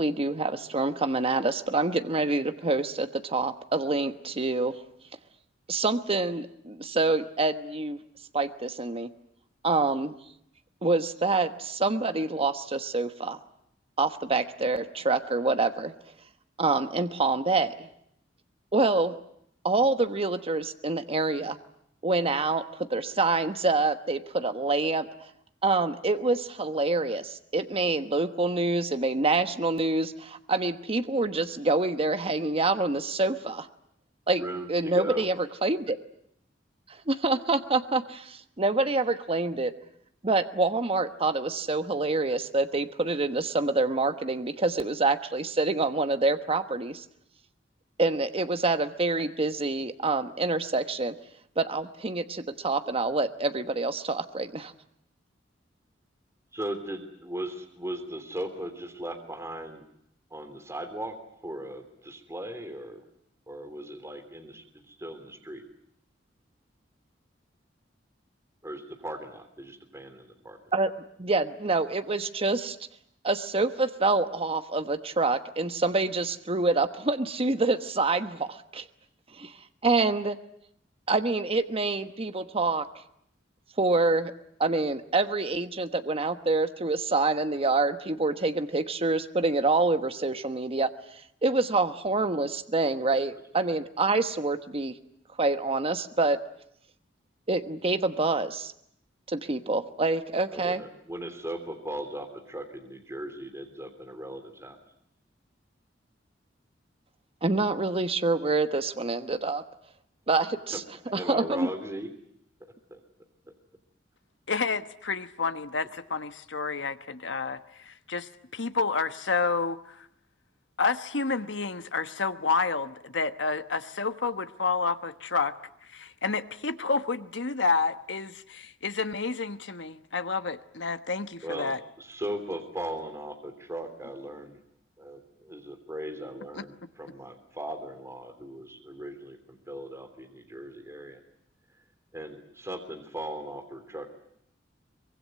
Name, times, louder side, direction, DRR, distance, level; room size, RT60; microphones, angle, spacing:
voice 1, 0.0-4.7 5.7-8.0 8.3-9.1 9.6-10.1 10.8-13.4 14.0-15.9 16.6-17.9 18.7-19.1 19.6-21.6 22.0-25.1 25.6-33.7 34.3-34.4 34.7-36.0 36.9-39.7 40.2-47.0 48.0-51.1 51.6-54.7 70.7-70.9 71.2-72.8 73.2-78.8 79.4-79.5 79.8-80.4 81.1-82.9 83.8-84.3 84.6-90.9 91.4-94.9 95.4-96.4 97.5-98.7 99.3-100.8 107.4-109.6 110.3-111.7, right 3 dB, 30° right, 9 dB, 1.2 m, -26 dB
voice 2, 34.4-35.2 56.5-59.8 60.3-61.2 61.4-63.0 63.5-65.6 68.6-70.6 93.6-93.7 100.5-104.8 110.7-110.8 111.1-112.1 112.9-113.0 131.4-134.6 135.0-141.2 142.1-144.1, right 1 dB, 15° right, 6 dB, 3.2 m, -38 dB
voice 3, 114.5-120.1 120.8-125.5 125.8-131.8 136.5-136.6, left 4 dB, 80° left, 11 dB, 1.3 m, -29 dB
24.0 x 23.0 x 9.3 m, 0.72 s
head